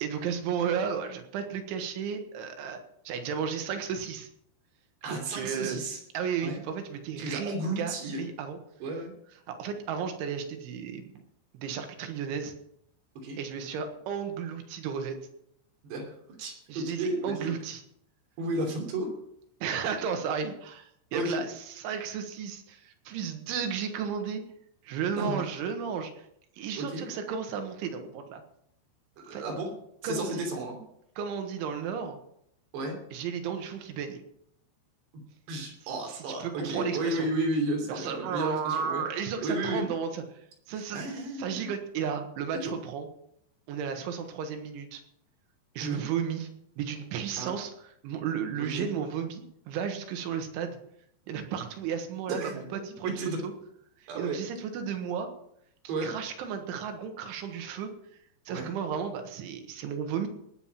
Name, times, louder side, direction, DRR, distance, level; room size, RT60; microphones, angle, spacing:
voice 1, 0.0-4.3 5.1-5.8 6.1-8.6 9.5-11.2 11.5-12.5 13.4-15.2 16.7-17.8 19.6-24.4 24.9-26.1 26.6-28.4 29.3-29.4 30.0-30.5 31.2-32.2 33.1-34.2 36.1-37.3 37.9-40.2 40.7-41.1 41.4-43.1 43.7-45.0 45.8-46.5 46.8-47.7 48.0-50.8 51.3-53.5 54.2-55.3 55.9-57.9 58.5-60.3, right 7 dB, 85° right, 6 dB, 3.9 m, -33 dB
voice 2, 5.0-6.0 6.4-6.6 7.1-8.2 8.8-9.1 13.2-13.4 15.8-16.1 16.4-17.5 18.4-19.1 21.1-21.4 25.2-25.4 26.8-27.1 29.2-29.7 30.0-30.8 32.7-33.0 35.5-39.0 39.4-39.9 40.9-41.7 42.5-42.7 45.8-46.0 47.4-47.5 48.6-48.9 52.3-53.4 54.1-54.4 55.9-56.1 58.5-58.7, right 2 dB, 65° right, 2 dB, 5.1 m, -33 dB
19.0 x 7.6 x 6.0 m, 0.73 s
omnidirectional pair, 5.4 m